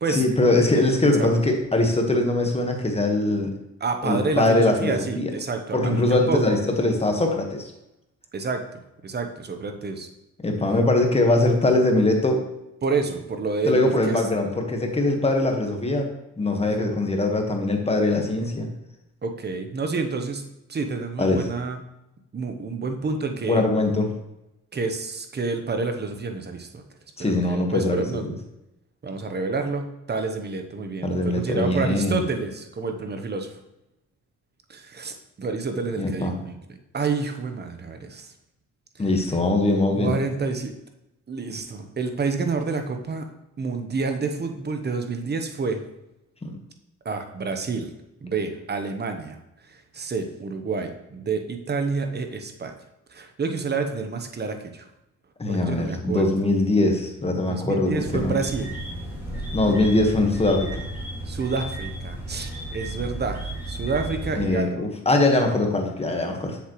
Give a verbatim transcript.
Sí, Pues, pero es que, es que lo que pasa es que Aristóteles no me suena que sea el, a padre el de la padre de la filosofía, sí, filosofía, exacto, a porque mí incluso antes de tampoco. Aristóteles estaba Sócrates. Exacto, exacto, Sócrates. Epa, me parece que va a ser Tales de Mileto. Por eso, por lo de Te lo digo por él, el que es... background, porque sé que es el padre de la filosofía, no sabía que se consideraba también el padre de la ciencia. Ok, no, sí, entonces, sí, tenés una Vale, buena, mu- un buen punto en buen que, argumento. que es que el padre de la filosofía no es Aristóteles, Sí, pero sí, ok, no, no puede pues ser ahora no, Aristóteles. vamos a revelarlo. Tales de Mileto, muy Tales bien. de Fue Mileto, considerado por bien. Aristóteles como el primer filósofo. Fue Aristóteles el que Epa, dijo, increíble. Ay, hijo de madre, a ver, es listo, vamos bien, vamos bien. cuarenta y siete. Listo. El país ganador de la Copa Mundial de Fútbol de dos mil diez fue A, Brasil, B, Alemania, C, Uruguay, D, Italia e España. Yo creo que usted la debe tener más clara que yo, Eh, porque a yo no me ver, acuerdo. dos mil diez, pero no me acuerdo dos mil diez porque fue en no. Brasil, No, dos mil diez fue en Sudáfrica. Sudáfrica. Es verdad, Sudáfrica y Eh, ganó. uf. Ah, ya, ya me acuerdo cuál. Ya, ya me acuerdo.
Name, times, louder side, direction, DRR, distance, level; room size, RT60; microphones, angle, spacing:
voice 1, 0.1-3.5 4.0-5.3 5.7-7.7 10.4-12.4 13.6-16.1 16.4-18.7 21.2-21.5 23.4-24.1 27.2-28.3 31.0-32.2 36.0-36.3 39.0-40.1 46.4-46.5 55.4-58.4 59.5-60.7 64.3-66.6, left 2 dB, 20° left, 3 dB, 1.5 m, -22 dB
voice 2, 0.7-1.5 3.8-6.6 8.3-8.6 9.0-10.1 12.8-14.3 16.6-16.7 19.2-20.4 20.7-21.8 22.3-23.6 24.7-26.8 27.2-28.2 29.0-33.5 34.7-36.6 36.9-38.3 38.9-39.0 39.9-40.7 41.3-43.3 43.6-45.8 47.0-47.9 48.2-49.4 49.6-52.7 53.1-54.9 55.5-56.2 57.4-58.7 59.6-59.8 61.2-64.9, right 4 dB, 35° right, 6 dB, 1.0 m, -29 dB
sound 1, 57.9-64.4, right 1 dB, 5° right, 2.9 m, -33 dB
7.3 x 6.9 x 3.2 m, 0.91 s
cardioid pair, 90°, 30 cm